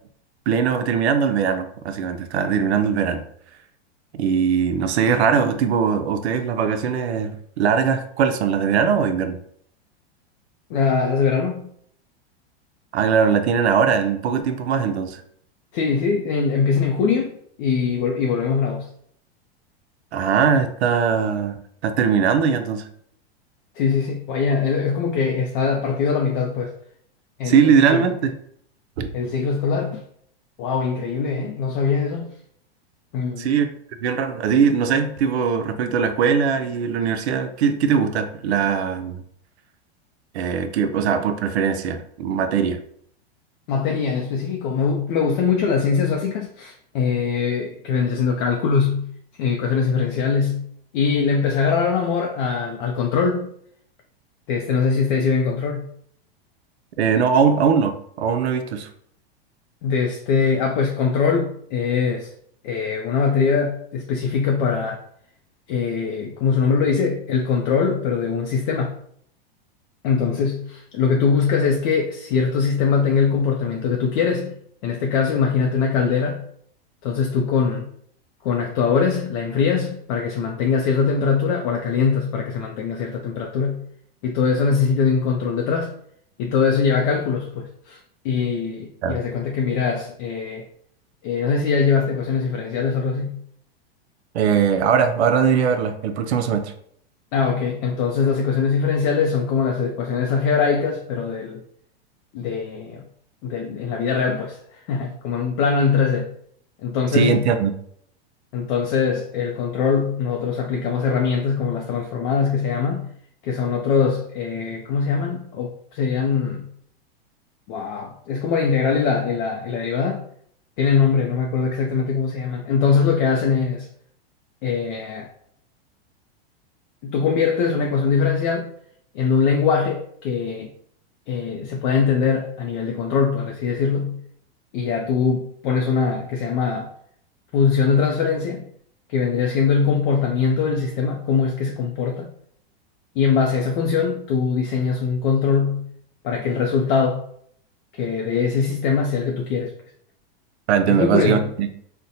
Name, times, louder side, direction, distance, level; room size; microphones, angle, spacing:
voice 1, 0.5-3.2 4.1-9.4 12.9-15.2 20.1-21.6 21.8-22.9 27.4-28.3 29.0-29.1 33.4-33.7 34.0-39.2 40.3-42.8 57.0-58.9 89.0-89.2 94.3-96.7 107.1-107.7 150.7-151.7, right 6 dB, 90° right, 0.5 m, -20 dB
voice 2, 10.7-11.7 15.7-18.9 23.8-26.7 27.4-28.1 29.1-30.0 30.6-32.3 33.1-33.5 43.7-49.1 49.4-50.7 50.9-53.5 54.5-55.9 59.8-62.3 62.6-65.0 65.7-68.9 70.0-74.6 74.8-76.4 77.0-77.9 78.4-83.8 84.2-85.9 86.4-90.7 91.2-93.4 97.3-101.6 102.3-103.0 103.4-106.3 106.8-107.5 108.5-113.1 113.4-116.7 117.7-120.3 120.8-123.9 124.6-125.3 127.0-128.7 129.1-130.7 131.3-134.2 134.7-136.9 137.5-138.7 139.1-142.3 143.2-145.9 146.2-147.3 147.9-149.7 150.9-151.5, left 5 dB, 50° left, 0.4 m, -22 dB
4.0 x 2.1 x 2.6 m
hypercardioid pair, 130°, 32 cm